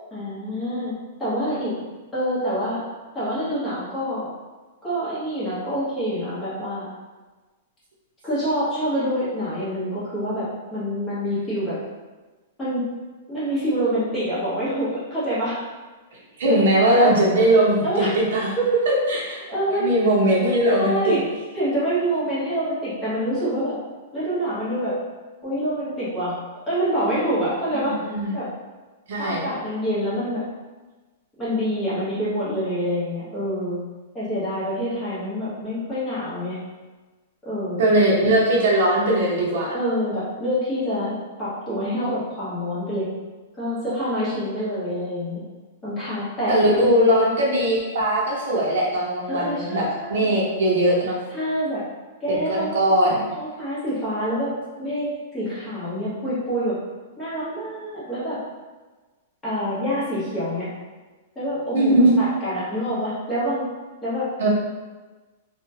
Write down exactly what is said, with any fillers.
อาแต่ว่าอีกเออแต่ว่าแต่ว่าฤดูหนาวก็ก็ไอ้นี่อยู่นะก็โอเคอยู่นะแบบว่าคือชอบชอบฤดูหนาวอย่างหนึ่งก็คือว่าแบบมันมันมีฟีลแบบมันมันมีฟีลโรแมนติกอะบอกไม่ถูกอะเข้าใจเปล่าถึงแม้ว่าเราจะไม่โรแมนเออติกก็ตาม เออ ก็มันมีโมเมนต์ที่โรใช่แมนติกถึงจะไม่มีโมเมนต์ให้โรแมนติกแต่มันรู้สึกว่าแบบฤดูหนาวมันดูแบบอุ๊ยโรแมนติกว่ะเออมันบอกไม่ถูกอะเข้าใจเปล่าอืมแบบพใช่ออากาศมันเย็นแล้วมันแบบมันดีอะมันดีไปหมดเลยอะไรอย่างเงี้ยเออแต่เสียดายประเทศไทยแม่งแบบไม่ค่อยหนาวไงเออก็เลยเลือกที่จะร้อนไปเลยดีกว่าเออแบบเลือกที่จะปรับตัวให้เข้ากับความร้อนไปเลยก็เสื้อผ้าน้อยชิ้นไปเลยอะไรอย่างงี้รองเท้าแตะแต่ฤดูร้อนก็ดีฟ้าก็สวยแหละตอนกลางเอวันอใแบบเมช่ฆเยอะๆเนาะๆใช่แบบแก้เป็นท้องก้อนท้องฟ้าสีฟ้าแล้วแบบเมฆสีขาวเงี้ยปุยๆแบบน่ารักมากแล้วแบบอ่าหญ้าสีเขียวเงี้ยแล้วแบบโอ้โฮมันตัดกันอะนึกออกเปล่าแล้วบางแล้วแบบๆเออ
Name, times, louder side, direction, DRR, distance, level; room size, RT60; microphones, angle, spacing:
voice 1, 0.1-0.9 1.2-1.7 2.1-2.8 3.1-4.3 4.8-6.9 8.2-11.8 12.6-12.8 13.3-15.6 16.5-16.6 17.8-18.2 18.6-19.0 19.5-20.1 20.7-21.2 21.5-23.8 24.1-24.9 25.4-26.3 26.7-28.0 28.3-28.5 29.1-30.4 31.4-33.8 34.1-36.6 37.4-37.8 39.7-43.1 43.6-45.4 45.8-46.8 49.3-50.3 51.3-51.8 52.2-52.7 53.3-54.5 54.8-56.7 57.2-58.4 59.4-60.7 61.3-63.7 64.0-64.3, equal, 15° left, -11 dB, 1.1 m, -26 dB
voice 2, 16.4-18.5 19.1-19.2 19.8-21.2 27.7-28.4 29.1-29.4 37.8-39.7 46.5-51.2 52.3-53.2 61.7-62.2 64.4-64.5, right 1 dB, 70° right, -4 dB, 0.8 m, -20 dB
2.7 x 2.3 x 2.7 m, 1.2 s
hypercardioid pair, 155°, 0 cm